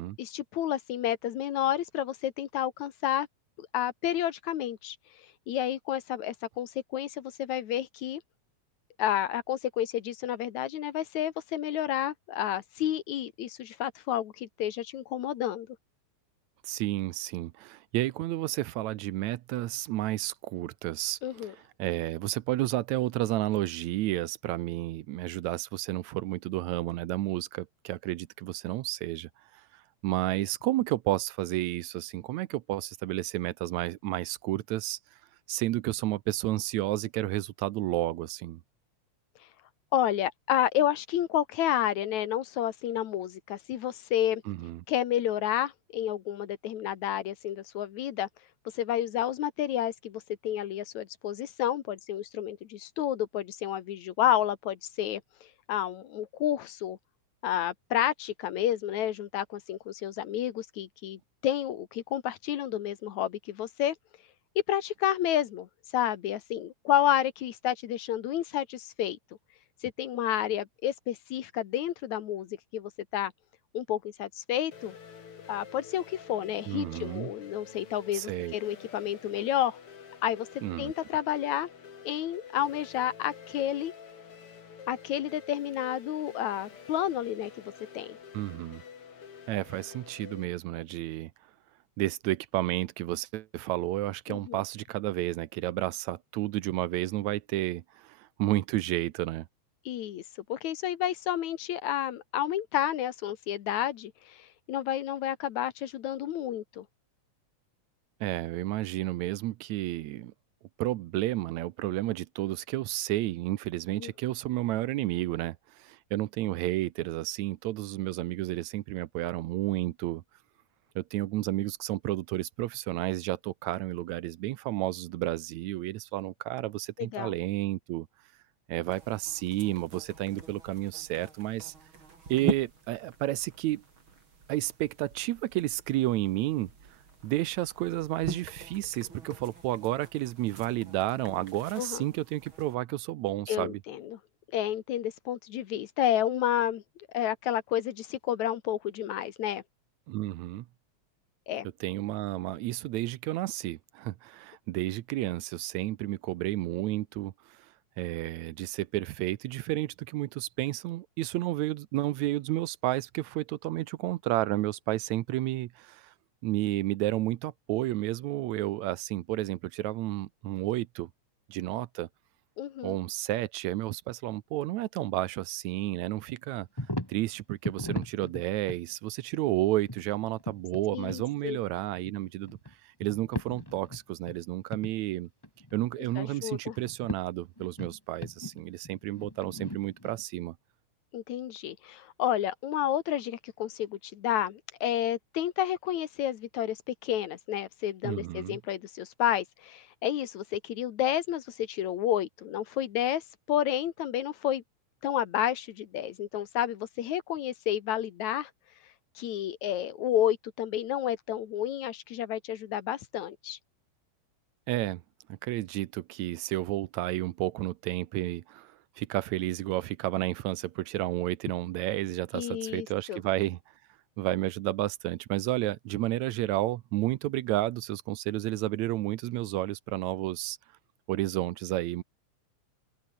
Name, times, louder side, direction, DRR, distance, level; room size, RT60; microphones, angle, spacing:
voice 1, 0.2-3.3 3.6-5.0 5.5-8.2 9.0-15.7 21.2-21.5 39.9-44.4 44.9-48.3 48.7-55.2 55.7-57.0 57.4-64.0 64.7-65.7 65.9-69.2 69.8-73.3 73.7-74.9 75.5-79.8 80.2-80.5 80.8-81.7 82.0-83.9 84.9-88.2 94.3-94.6 99.9-100.2 100.5-106.9 114.0-114.1 127.0-127.3 141.8-142.0 143.5-144.2 144.5-146.8 147.1-149.6 151.5-151.7 172.6-173.0 180.9-181.6 186.2-186.8 191.1-203.2 203.5-204.6 205.0-208.5 209.2-213.6 222.3-223.2, left 11 dB, 75° left, 2.6 m, -30 dB
voice 2, 16.6-35.0 35.5-38.6 44.5-44.9 76.7-77.3 78.1-78.5 80.6-80.9 88.3-88.8 89.5-91.3 92.0-99.5 108.2-110.3 110.8-120.2 121.0-128.1 128.7-131.7 132.3-133.8 134.5-136.7 137.2-143.8 150.1-150.7 151.8-157.6 158.0-166.1 166.4-171.1 171.5-172.1 172.8-176.7 177.1-182.6 183.0-185.3 185.7-190.6 198.0-198.6 214.7-215.0 215.3-223.6 224.2-230.6 231.1-232.0, right 16 dB, 75° right, 2.0 m, -31 dB
sound 1, 74.7-90.4, left 7 dB, 50° left, 3.0 m, -49 dB
sound 2, 128.9-142.7, right 4 dB, 40° right, 4.3 m, -42 dB
sound 3, 176.8-177.2 177.6-178.8 179.9-180.8 181.1-181.2 181.9-182.7 183.0-184.4 184.7-184.9 185.3-186.2 186.8-187.2 187.6-190.2, left 1 dB, 5° left, 3.7 m, -38 dB
open air
omnidirectional pair, 3.3 m